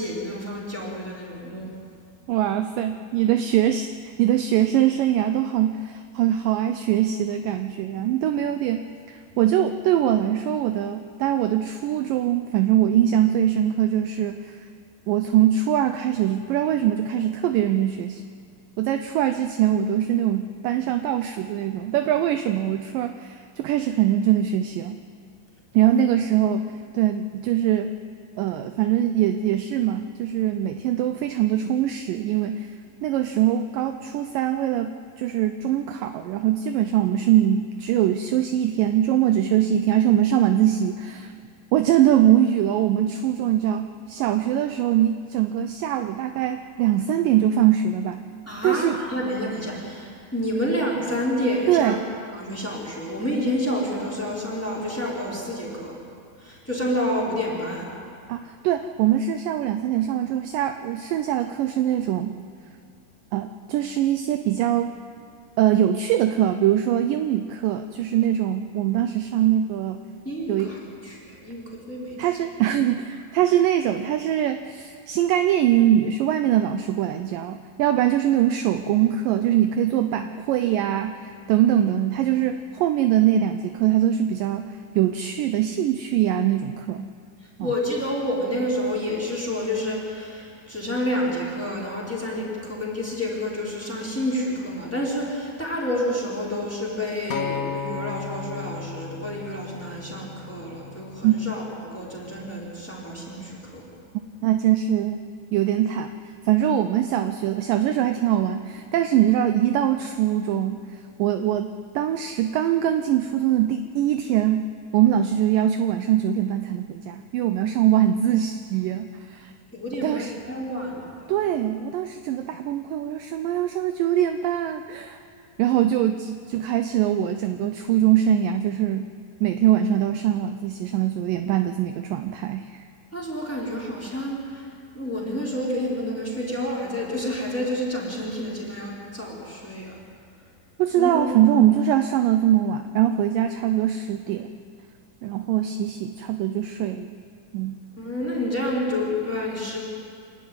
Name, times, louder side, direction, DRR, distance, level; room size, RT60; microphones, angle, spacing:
voice 1, 0.0-1.7 25.9-26.0 48.5-52.0 52.3-56.0 56.4-57.9 70.2-72.2 87.6-103.8 119.7-121.3 133.1-134.7 134.9-140.0 140.9-141.3 148.0-149.8, equal, 5° left, -5 dB, 4.2 m, -29 dB
voice 2, 2.3-3.9 4.2-14.7 15.1-18.2 18.8-25.0 25.7-26.7 26.9-27.9 28.4-32.7 33.0-41.3 41.7-48.3 48.6-49.0 51.7-52.0 58.3-62.4 63.3-64.9 65.6-70.0 70.5-70.7 72.2-87.1 101.2-101.4 104.4-105.2 105.5-119.5 120.0-120.3 121.3-125.2 125.6-129.1 129.4-132.8 140.8-144.5 145.2-147.2 147.5-147.8, right 11 dB, 80° right, 8 dB, 2.1 m, -22 dB
Acoustic guitar, 97.3-101.6 102.4-102.5, left 6 dB, 65° left, 1.6 m, -34 dB
27.0 x 11.5 x 9.5 m, 2.2 s
omnidirectional pair, 4.3 m